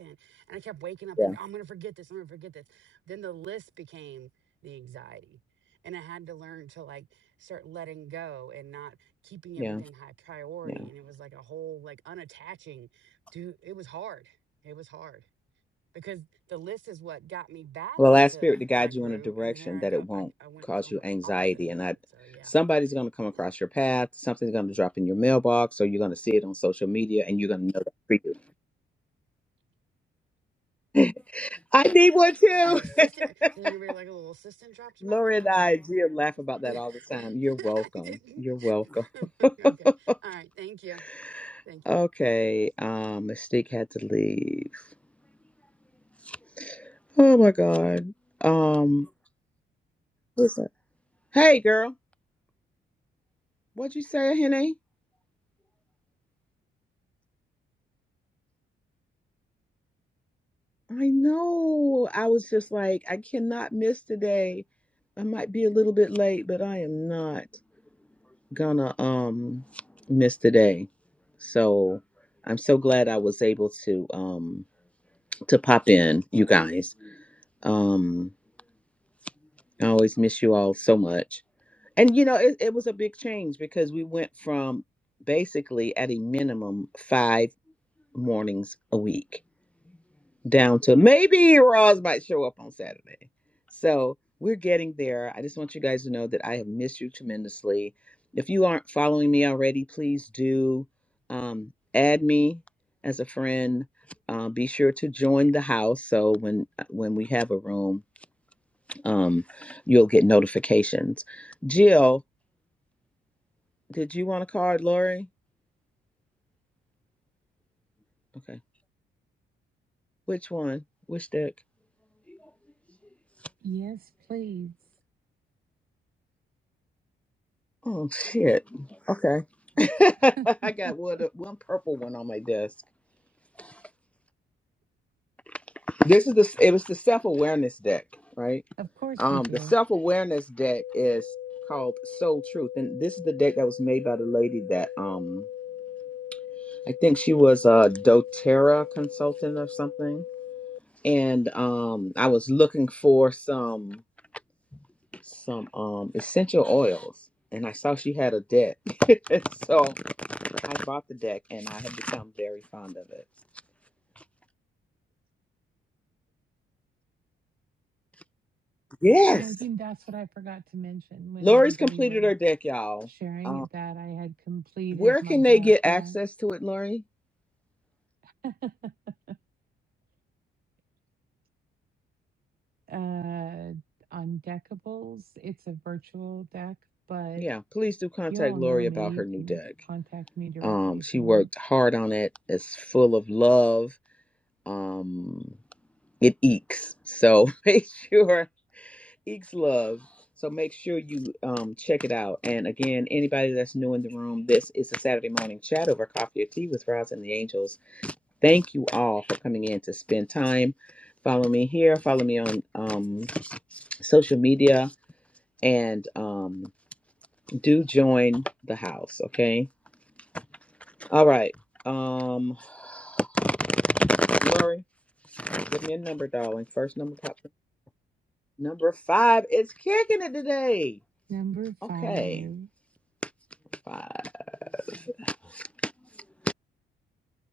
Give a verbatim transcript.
And I kept waking up, yeah. thinking, oh, I'm going to forget this. I'm going to forget this. Then the list became the anxiety. And I had to learn to like start letting go and not keeping everything yeah. high priority. Yeah. And it was like a whole like unattaching to, it was hard. It was hard because the list is what got me back. Well, ask Spirit to guide you in a direction that it won't I, I cause you anxiety and not so, yeah. somebody's going to come across your path. Something's going to drop in your mailbox or you're going to see it on social media and you're going to know that for you. I need one too. Like a little assistant dropped Laura and I, Gia laugh about that all the time. You're welcome. You're welcome. Okay. All right. Thank you. Thank you. Okay. Um, Mystique had to leave. Oh my God. Um, what's that? Hey, girl. What'd you say, Henny? I know. I was just like, I cannot miss today. I might be a little bit late, but I am not gonna um miss today. So I'm so glad I was able to um to pop in, you guys. Um I always miss you all so much. And you know, it, it was a big change because we went from basically at a minimum five mornings a week down to maybe Roz might show up on Saturday. So we're getting there. I just want you guys to know that I have missed you tremendously. If you aren't following me already, please do um, add me as a friend. Uh, be sure to join the house. So when when we have a room, um, you'll get notifications. Jill, did you want a card, Lori? Okay. Which one? Which deck? Yes, please. Oh, shit. Okay. I got one, one purple one on my desk. This is the, it was the self-awareness deck, right? Of course. Um, the self-awareness deck is called Soul Truth. And this is the deck that was made by the lady that, um, I think she was a doTERRA consultant or something. And um, I was looking for some some um, essential oils, and I saw she had a deck. So I bought the deck, and I have become very fond of it. Yes. I think that's what I forgot to mention. Lori's completed her deck, y'all. Sharing um, that I had completed. Where can they get access to it, Lori? Uh, on Deckables, it's a virtual deck, but yeah, please do contact Lori about her new deck. Contact me directly. Um, she worked hard on it. It's full of love. Um, it eeks, so make sure eeks love. So make sure you um check it out. And again, anybody that's new in the room, this is a Saturday morning chat over coffee or tea with Roz and the Angels. Thank you all for coming in to spend time. Follow me here. Follow me on um, social media. And um, do join the house, okay? All right. Um, Lori, give me a number, darling. First number popped up. Number five. It's kicking it today. Number five. Okay. Five.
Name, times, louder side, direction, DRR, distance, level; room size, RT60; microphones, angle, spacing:
voice 1, 0.0-4.3 4.6-5.4 5.7-14.4 14.6-15.2 15.9-18.5 18.7-22.5 23.3-23.5 32.6-36.2 36.6-39.9 40.2-41.1 41.7-42.0 43.7-43.8, right 11 dB, 75° right, 6.3 m, -42 dB
voice 2, 18.0-20.3 20.7-22.0 22.4-27.8 28.1-28.3 30.9-33.1 35.0-37.8 38.4-38.8 39.6-39.7 41.4-44.8 46.3-46.9 47.2-48.1 48.4-49.1 50.4-50.7 51.3-51.9 53.8-54.7 60.9-64.6 65.2-67.4 68.5-69.6 70.1-70.9 71.4-72.0 72.5-74.6 75.5-77.1 77.6-78.3 79.8-81.4 82.0-84.8 85.3-87.5 88.1-89.2 90.4-93.2 93.8-94.1 94.4-97.9 98.3-100.8 101.3-102.6 103.0-103.8 104.3-108.0 109.0-112.2 113.9-115.3 118.5-118.6 120.3-120.8 121.1-121.5 122.3-122.4 127.9-129.4 129.8-132.7 133.6-133.7 135.9-138.0 138.4-138.6 139.2-141.3 141.7-145.4 146.9-150.2 151.0-154.0 155.3-157.1 157.5-163.2 169.0-169.4 171.4-173.1 173.4-173.7 175.0-177.0 187.4-189.7 190.6-193.9 194.7-195.4 196.2-198.5 198.8-200.0 200.4-208.1 208.4-214.9 215.6-216.7 217.5-219.7 221.0-221.5 221.8-224.8 225.3-227.3 228.6-231.0 232.0-232.4 233.9-234.3 234.6-235.9 236.5-236.6, left 1 dB, 5° left, 0.5 m, -23 dB
voice 3, 123.6-124.8 130.4-131.2 138.8-139.7 169.3-172.3 173.1-176.2 178.2-179.4 182.9-183.8 184.1-186.8 187.1-187.5 188.3-191.5 231.3-232.7, right 8 dB, 50° right, 0.7 m, -36 dB
sound 1, 140.8-150.8, left 12 dB, 70° left, 0.5 m, -38 dB
open air
cardioid pair, 90°, 20 cm